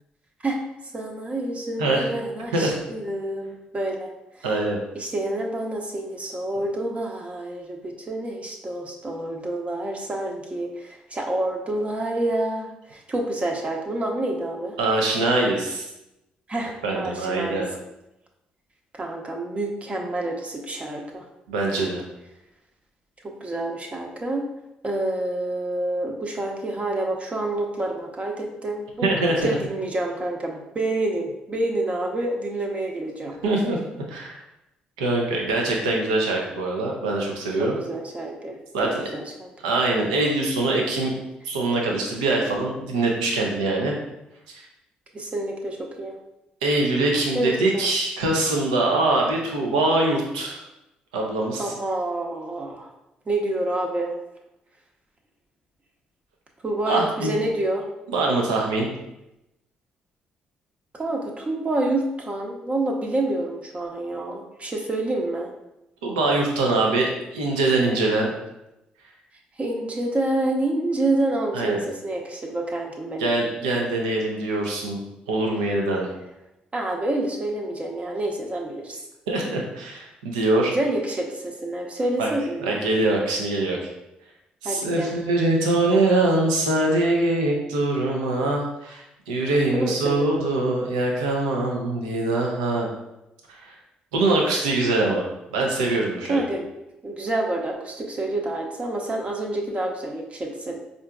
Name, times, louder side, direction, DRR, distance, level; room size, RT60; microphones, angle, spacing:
voice 1, 0.9-4.1 4.4-4.5 4.9-14.7 16.5-17.6 19.0-21.2 23.2-24.5 24.8-29.1 29.4-33.3 37.6-38.6 38.8-39.5 45.1-46.1 47.3-47.9 51.6-52.9 53.3-54.1 56.6-57.8 60.9-65.5 69.6-73.3 76.7-79.0 80.7-82.8 84.6-85.1 89.7-90.3 96.3-96.6 97.0-100.8, right 2 dB, 35° right, 1 dB, 0.7 m, -28 dB
voice 2, 1.8-2.1 2.5-2.8 4.4-4.8 14.8-15.8 16.8-17.7 21.5-22.0 29.0-29.5 33.4-33.8 34.1-34.3 35.0-37.8 38.7-39.0 39.6-41.1 41.4-43.9 46.6-50.6 51.1-51.7 56.9-57.4 58.1-58.9 66.0-68.3 71.5-71.8 73.2-75.0 75.3-76.1 79.3-80.7 82.2-82.3 82.6-83.8 84.6-92.9 93.5-93.8 94.1-96.4, right 2 dB, 90° right, 0 dB, 0.5 m, -23 dB
4.3 x 2.5 x 2.3 m, 0.91 s
hypercardioid pair, 50°, 4 cm